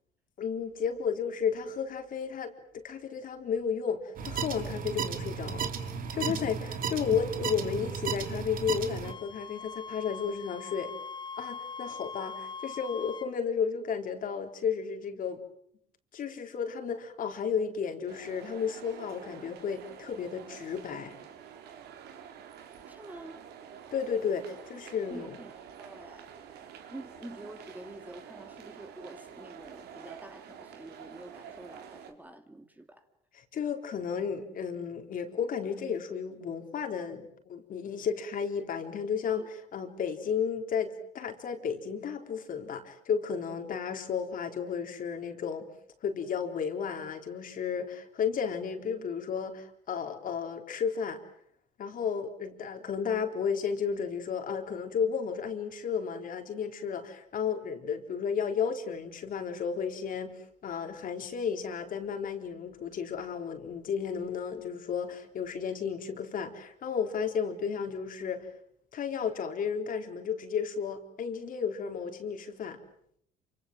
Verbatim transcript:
嗯，结果就是他喝咖啡，他咖啡对他没有用，他喝完咖啡就能睡着了。就是他在，就是我我们一起在咖啡厅，我在那喝咖啡，他才趴在桌子上睡。啊，那好吧，就是我后面的时候就感觉到，确实是这个，就是说他们哦，还有一点就是他们说话，我感觉会特别的直白。是吗？对对对，就是你你你你给我举个例子，我看看是不是我那个比较大条，所以我没有感受到他说话那么直白。这个可能，嗯，也我感觉这也属于文化的一一些差异吧。你看，就像呃，北京在大在北京大部分吧，就可能大家说话就会是那种会比较委婉啊，就是很简单的，比比如说呃呃吃饭。然后呃大可能大家不会先进入主题说啊，可能就问候说，哎，您吃了吗？啊，今天吃了。然后呃，比如说要邀请人吃饭的时候，会先啊、呃寒暄一下，再慢慢引入主题，说啊，我你今天能不能就是说有时间请你吃个饭？然后我发现我对象就是他要找这些人干什么，就直接说，哎，你今天有事儿吗？我请你吃饭。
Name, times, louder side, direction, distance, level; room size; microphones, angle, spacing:
voice 1, 0.4-5.6 6.1-10.9 11.4-15.4 16.1-21.2 23.9-25.4 33.3-45.7 46.0-51.2 51.8-68.5 68.9-72.8, left 6 dB, 55° left, 3.8 m, -33 dB
sound 1, 4.2-9.1, right 6 dB, 55° right, 2.9 m, -34 dB
Wind instrument woodwind instrument, 9.0-13.3, left 5 dB, 25° left, 1.3 m, -41 dB
sound 2, 18.1-32.1, right 8 dB, 75° right, 3.9 m, -48 dB
voice 2, 22.9-23.4 25.1-25.5 25.8-26.3 26.9-33.1 39.3-39.5, right 1 dB, 10° right, 2.5 m, -47 dB
28.0 x 26.0 x 7.8 m
cardioid pair, 110°, 17 cm